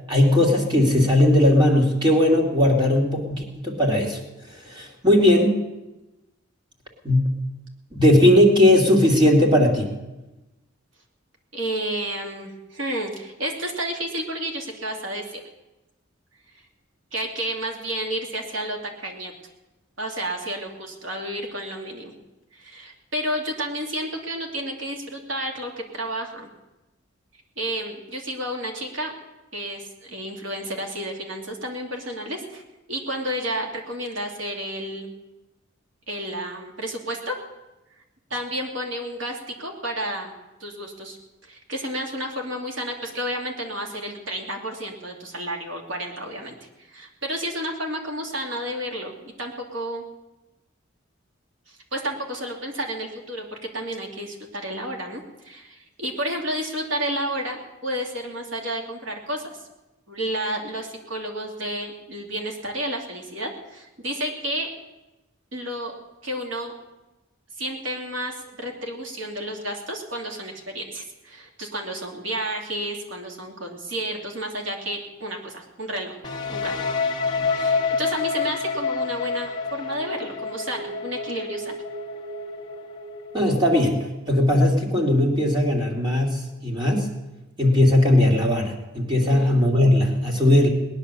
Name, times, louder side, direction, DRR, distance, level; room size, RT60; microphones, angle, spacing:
voice 1, 0.1-4.2 4.7-5.6 7.0-7.3 7.9-9.9 83.3-87.1 87.6-90.7, left 1 dB, 25° right, -1 dB, 2.9 m, -18 dB
voice 2, 11.5-15.4 16.5-16.6 17.1-19.3 20.0-22.1 22.5-26.5 27.6-29.1 29.5-32.6 32.9-35.1 36.1-37.4 38.3-41.2 41.4-50.0 51.7-59.6 60.1-64.7 65.5-65.9 66.2-66.7 67.6-76.1 76.5-76.8 77.5-81.8 89.3-89.6, right 1 dB, 75° right, 1 dB, 2.7 m, -31 dB
sound 1, 76.2-84.0, left 4 dB, 20° left, 1.2 m, -28 dB
19.5 x 10.5 x 7.0 m, 1.0 s
head